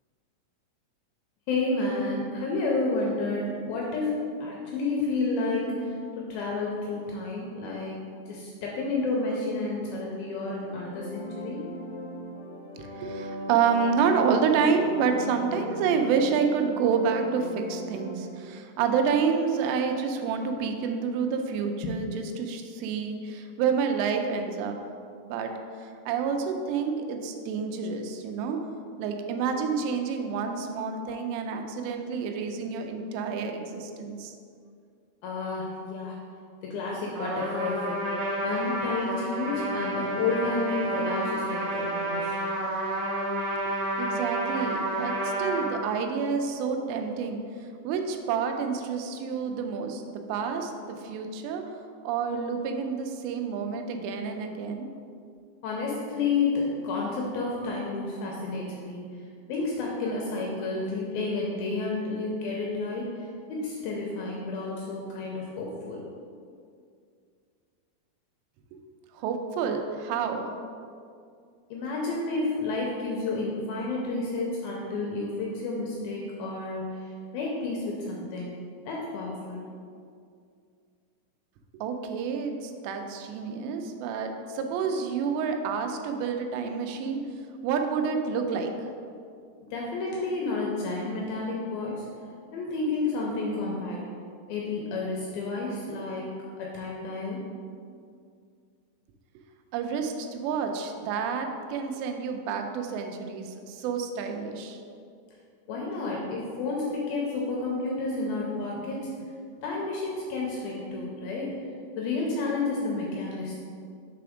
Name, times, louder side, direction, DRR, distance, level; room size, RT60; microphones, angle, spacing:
voice 1, 1.5-11.6 21.8-22.0 35.2-36.2 36.6-38.1 38.4-42.3 55.6-59.0 59.5-66.0 71.7-78.5 78.9-79.7 89.7-92.0 92.5-94.1 94.5-97.4 105.7-109.1 109.6-111.7 111.9-113.6, left 3 dB, 80° left, -3 dB, 2.2 m, -31 dB
sound 1, 10.4-18.4, left 1 dB, 60° left, 1.5 m, -39 dB
voice 2, 12.8-24.8 25.3-25.5 25.8-28.6 29.0-34.3 43.7-47.4 47.8-50.0 50.3-50.7 51.0-51.6 52.0-54.9 68.7-68.8 69.1-70.5 81.7-87.2 87.6-88.7 99.7-104.8, right 6 dB, 85° right, 4 dB, 2.8 m, -28 dB
Trumpet, 37.1-45.7, right 1 dB, 55° right, 2.1 m, -30 dB
5.9 x 4.2 x 4.9 m, 2.3 s
omnidirectional pair, 4.9 m